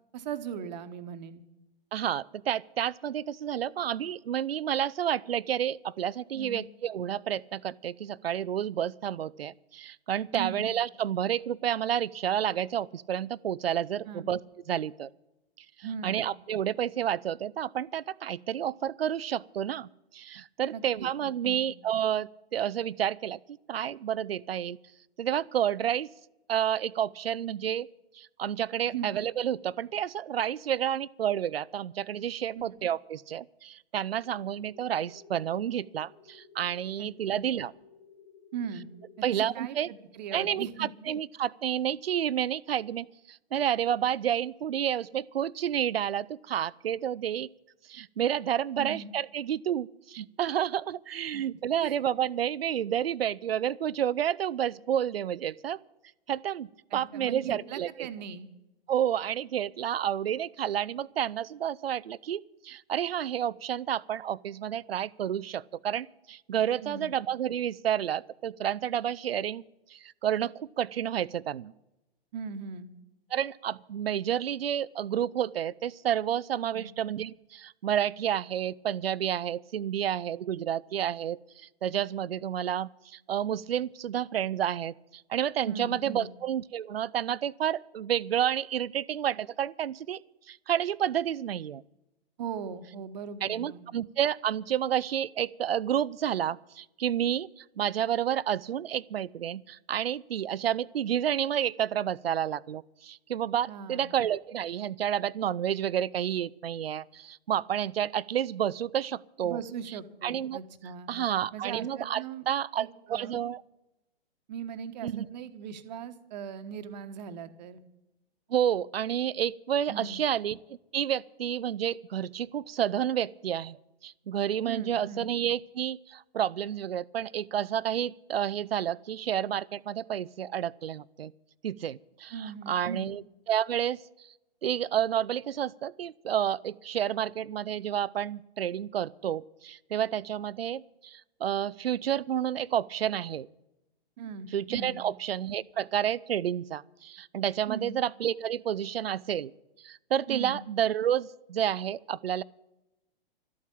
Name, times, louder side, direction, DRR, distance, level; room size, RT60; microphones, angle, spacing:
voice 1, 0.1-1.4 6.3-6.7 10.3-10.7 14.1-14.3 15.8-16.2 20.7-21.1 21.4-21.7 28.9-29.1 32.5-32.6 37.0-37.5 38.5-38.9 39.2-40.9 48.8-49.1 51.3-51.4 51.8-52.0 56.9-58.5 66.8-67.1 72.3-72.9 76.7-76.9 85.6-86.3 92.4-93.8 103.7-104.1 109.4-111.1 111.5-112.4 112.8-113.4 114.5-117.8 119.9-120.2 124.6-125.3 132.3-133.1 144.2-145.0 147.7-147.9 150.3-150.6, right 7 dB, 45° right, 10 dB, 1.3 m, -39 dB
voice 2, 1.9-14.4 14.7-15.1 16.0-24.8 25.2-26.1 26.5-27.9 28.1-37.7 39.2-39.9 40.3-47.5 47.9-55.8 56.3-58.1 58.9-69.6 69.9-71.7 73.3-90.2 90.5-91.8 93.4-109.6 109.9-110.6 111.1-113.6 115.0-115.3 118.5-123.8 124.0-131.3 131.6-133.2 133.5-134.0 134.6-143.5 144.5-149.5 149.8-152.4, right 10 dB, 70° right, 21 dB, 0.5 m, -30 dB
sound 1, 34.2-39.2, left 5 dB, 90° left, 2.9 m, -56 dB
13.0 x 8.6 x 9.9 m, 0.92 s
figure-of-eight pair, 115°, 31 cm